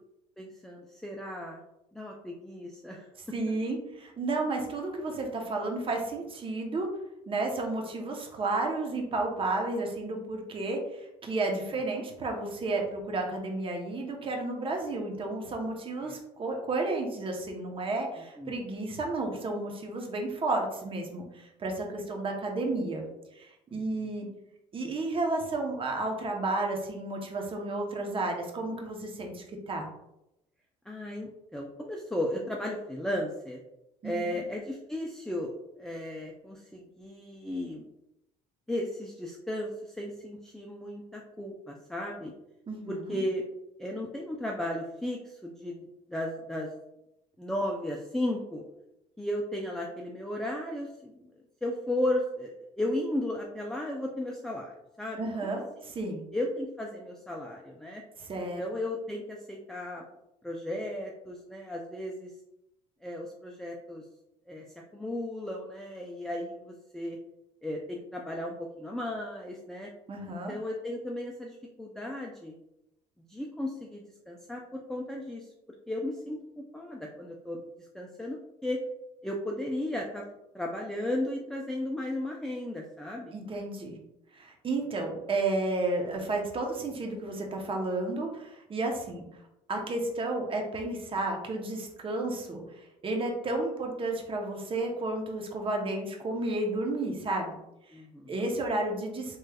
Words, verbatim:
Pensando: "Será? Dá uma preguiça". Sim. Não, mas tudo que você tá falando faz sentido, né, são motivos claros e palpáveis, assim, do porquê que é diferente pra você, eh, procurar academia aí do que era no Brasil. Então são motivos co coerentes, assim, não é Uhum. preguiça não, são motivos bem fortes mesmo, pra essa questão da academia. E e em relação a ao trabalho, assim, motivação em outras áreas, como que você sente que tá? Ah, então, como eu sou eu trabalho freelancer, Uhum. eh, é difícil, eh, conseguir esses descansos sem sentir muita culpa, sabe. Uhum. Porque eu não tenho um trabalho fixo de das das nove às cinco, que eu tenha lá aquele meu horário, se se eu for eh, eu indo até lá, eu vou ter meu salário, sabe. Não é Aham, assim. sim. Eu tenho que fazer meu salário, né. Então Certo. eu tenho que aceitar projetos, né, às vezes, eh, os projetos, eh, se acumulam, né, e aí você, eh, tem que trabalhar um pouquinho a mais, né. Então Aham. eu tenho também essa dificuldade de conseguir descansar por conta disso, porque eu me sinto culpada quando eu tô descansando, porque eu poderia estar trabalhando e trazendo mais uma renda, sabe. Entendi. Então, eh, faz todo o sentido o que você tá falando, e assim, a questão é pensar que o descanso, ele é tão importante pra você quanto escovar dente, comer e dormir, sabe. Uhum. Esse horário de des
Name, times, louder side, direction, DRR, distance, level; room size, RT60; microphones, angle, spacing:
voice 1, 0.4-1.6 1.9-3.1 11.7-11.8 16.0-16.1 18.4-18.5 23.7-23.8 30.9-33.6 34.0-35.5 35.8-37.8 38.7-42.3 42.9-43.4 43.8-46.7 47.4-48.6 49.2-51.3 51.6-55.5 56.3-58.0 58.4-60.0 60.4-62.3 63.0-64.0 64.5-64.6 64.9-67.2 67.6-69.9 70.3-72.5 73.3-75.5 75.9-77.6 77.9-78.8 79.2-80.2 80.5-83.3 97.9-98.4, left 1 dB, 5° left, -1 dB, 0.4 m, -35 dB
voice 2, 3.3-6.9 7.3-23.0 23.3-24.3 24.7-29.9 34.0-34.4 42.7-43.2 55.2-56.2 58.3-58.6 70.1-70.5 83.3-84.0 84.3-89.2 89.7-92.6 93.0-97.5 98.3-99.4, right 2 dB, 35° right, 2 dB, 0.8 m, -32 dB
3.3 x 3.1 x 2.3 m, 0.85 s
supercardioid pair, 85°, 16 cm